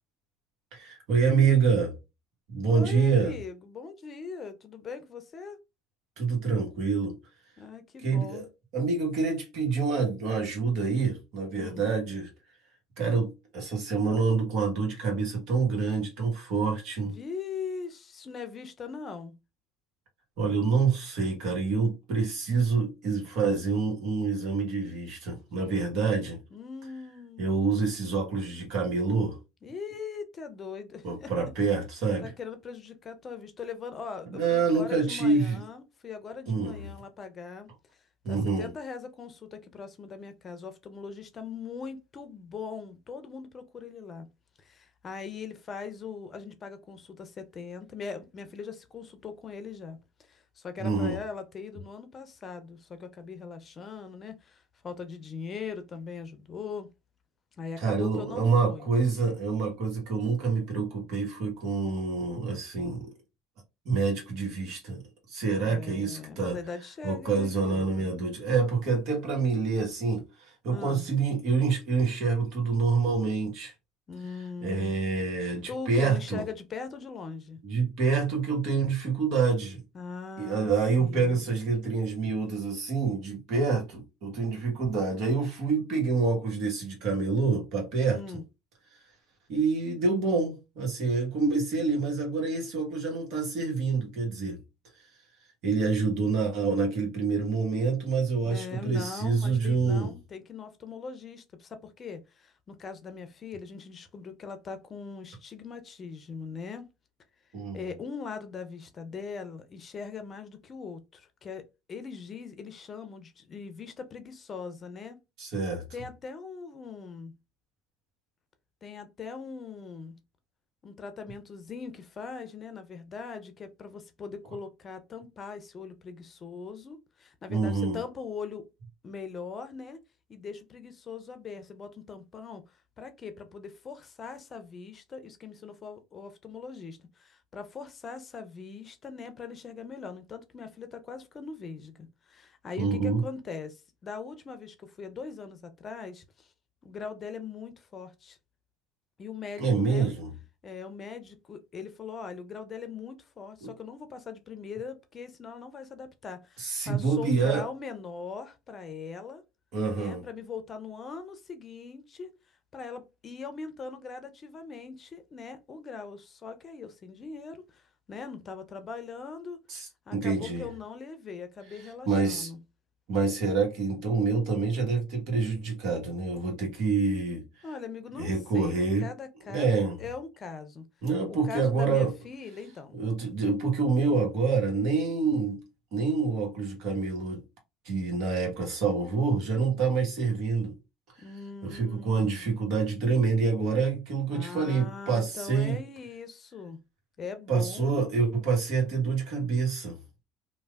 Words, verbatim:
Oi, amiga. Bom Oi, dia. amigo, bom dia. Tudo bem com você? Tudo tranquilo? Ah, que bom. Que- Amiga, eu queria te pedir uma, uma ajuda aí. Na Hum, verdade, cara, eu- essa semana eu ando com uma dor de cabeça tão grande, tão forte. vixe, isso não é vista, não. Olha, eu não sei, cara, e eu preciso ex- fazer um, um exame de vista. Na verdade, eu Hum, uso esses óculos de camelô eita, é doido. para perto, Tá sabe? querendo prejudicar a tua vista. Tô levando, ó, eu fui Não, agora nunca de tive. manhã, fui agora de Hum, manhã lá pagar. Tá setenta uhum. reais a consulta aqui próximo da minha casa. O oftalmologista muito bom. Todo mundo procura ele lá. Aí ele faz o. A gente paga a consulta setenta. Minha, minha filha já se consultou com ele já. Só que era para Uhum. ela ter ido no ano passado. Só que eu acabei relaxando, né? Falta de dinheiro também ajudou. Aí Cara, acabou que eu eu- é não uma fui. coisa, é uma coisa que eu nunca me preocupei foi com, assim, médico de vista. Será que é isso que É, mas a está idade chega, hein, meu ocasionando filho? minha dor? de- É, porque até para me ler assim, eu Ah, consigo, en- eu enx- eu enxergo tudo normalmente. hum. É, de Tu enxerga perto, de perto ou de longe? de perto que eu tenho dificuldade. E Ah, a- aí eu pego sim. essas letrinhas miúdas assim, de perto, eu tenho dificuldade. Aí eu fui, peguei um óculos desse de camelô para perto. Hum. E deu bom. Assim, eu comecei ali, mas agora esse óculos já não está servindo. Quer dizer, ele ajudou na, naquele primeiro momento, mas eu acho que eu É, não, preciso mas de tem, não, um. tem que ir no oftalmologista. Sabe por quê? No caso da minha filha, a gente descobriu que ela tá com estigmatismo, né? É, um, um lado da vista dela enxerga mais do que o outro, que é, eles dizem, eles chamam de, de vista preguiçosa, né? Tem certo. até um, um- tem até um, um tratamentozinho que faz, né? Na verdade, que é para você poder colocar, tampar esse olho preguiçoso. Na verdade, você Uhum. tampa o olho melhor, né? E deixa o preguiçoso aberto. Você bota um tampão, para quê? Para poder forçar essa vista. Isso que me ensinou foi o o oftalmologista. Para forçar essa vista, né? Para ela enxergar melhor. No entanto, que minha filha está quase ficando vesga. Aí o que que Uhum. acontece? Da última vez que eu fui, há dois anos atrás, o grau dela é muito forte. E o É médico, né? mesmo? É, o médico, ele falou, olha, o grau dela é muito forte, só que eu não vou passar de primeira, porque senão ela não vai se adaptar. Se Passou um grau bobear. menor para ela, né? Para Aham. me voltar no ano seguinte, para ela ir aumentando gradativamente, né? O grau. Só que aí eu sem dinheiro, né? Não estava trabalhando, acabou que eu Entendi. não levei, acabei Mas, relaxando. mas será que então o meu também já deve ter prejudicado, né? Eu vou ter que Olha, amigo, não sei, né? recorrer. Cada É, caso é um caso. não, O porque caso da minha agora. filha, então. Eu te- porque o meu agora, nem, nem o óculos de camelô que na época salvou, já não está mais servindo. Eu fico com uma Hum, dificuldade tremenda. E agora é aquilo que eu te falei, ah, então é passei, isso. É bom. passou, eu passei a ter dor de cabeça.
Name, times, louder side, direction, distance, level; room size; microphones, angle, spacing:
voice 1, 0.7-1.9 2.5-3.4 6.2-7.2 8.0-8.4 8.7-12.3 13.0-17.2 20.4-26.4 27.4-29.4 31.0-32.3 34.3-35.6 36.5-36.9 38.2-38.7 50.8-51.2 57.8-63.1 63.8-65.0 65.3-66.6 67.0-73.7 74.6-76.4 77.6-79.8 80.4-88.2 89.5-94.6 95.6-100.1 107.5-107.9 115.4-115.8 127.5-128.0 142.8-143.2 149.6-150.3 153.6-153.7 156.6-157.6 159.7-160.3 169.7-170.7 172.1-172.5 173.1-177.4 178.2-179.1 179.5-180.0 181.0-182.1 182.9-185.6 185.9-187.4 187.8-190.7 191.6-195.8 197.5-200.0, right 4 dB, 65° right, 1.2 m, -27 dB
voice 2, 2.7-5.6 7.6-8.5 11.5-11.8 17.0-19.4 26.5-27.5 29.6-31.3 32.2-37.7 38.3-44.3 44.6-56.9 57.6-58.9 65.6-68.1 70.7-71.1 74.1-74.9 75.6-77.6 79.9-80.7 81.0-81.4 88.1-88.4 98.4-106.9 107.7-115.2 115.9-117.3 118.8-120.2 120.8-128.7 129.0-130.0 130.3-146.5 146.8-148.4 149.2-150.1 150.6-159.4 159.9-162.3 162.7-167.8 168.1-169.6 170.1-172.6 177.6-180.9 181.3-183.0 184.1-184.3 191.2-192.7 194.3-196.8 197.2-198.0, left 5 dB, 40° left, 0.6 m, -41 dB
3.2 x 2.3 x 2.3 m
hypercardioid pair, 70°, 0 cm